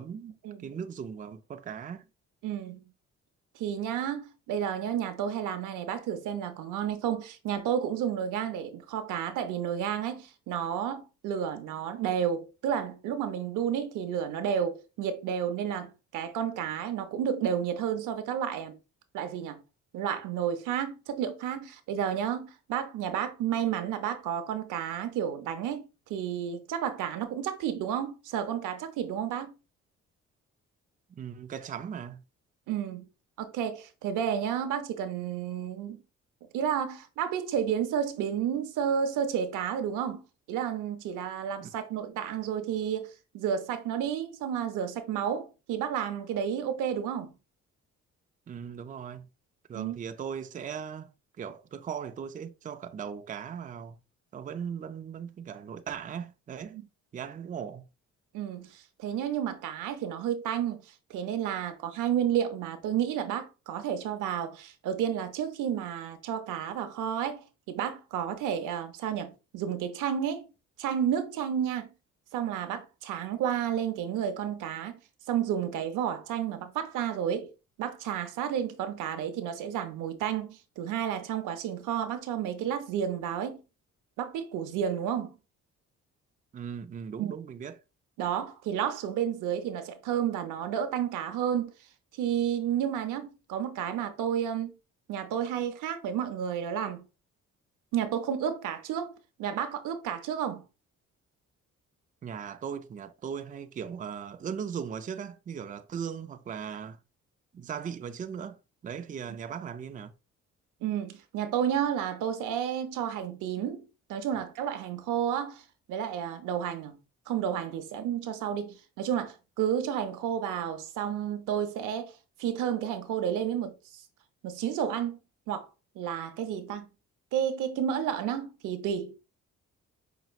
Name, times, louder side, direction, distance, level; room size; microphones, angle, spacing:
voice 1, 0.0-2.0 31.1-32.2 41.6-41.7 48.5-49.3 49.7-51.1 51.4-54.0 54.3-56.8 57.1-57.8 86.5-87.8 102.2-107.0 107.5-110.1, right 7 dB, 25° right, 0.4 m, -38 dB
voice 2, 2.4-2.8 3.5-18.8 19.1-19.6 19.9-25.8 26.1-29.5 32.7-33.0 33.4-36.0 36.5-40.2 40.5-47.3 49.7-50.0 56.7-56.9 58.3-70.4 70.8-71.9 72.3-75.0 75.3-77.5 77.8-83.6 84.2-85.3 87.2-87.3 88.2-91.7 92.1-94.7 95.1-97.0 97.9-100.6 110.8-113.8 114.1-117.0 117.3-122.1 122.4-124.0 124.4-125.2 125.5-125.7 126.0-126.9 127.3-129.2, right 9 dB, 90° right, 0.8 m, -31 dB
5.6 x 2.9 x 2.4 m
cardioid pair, 90°, 30 cm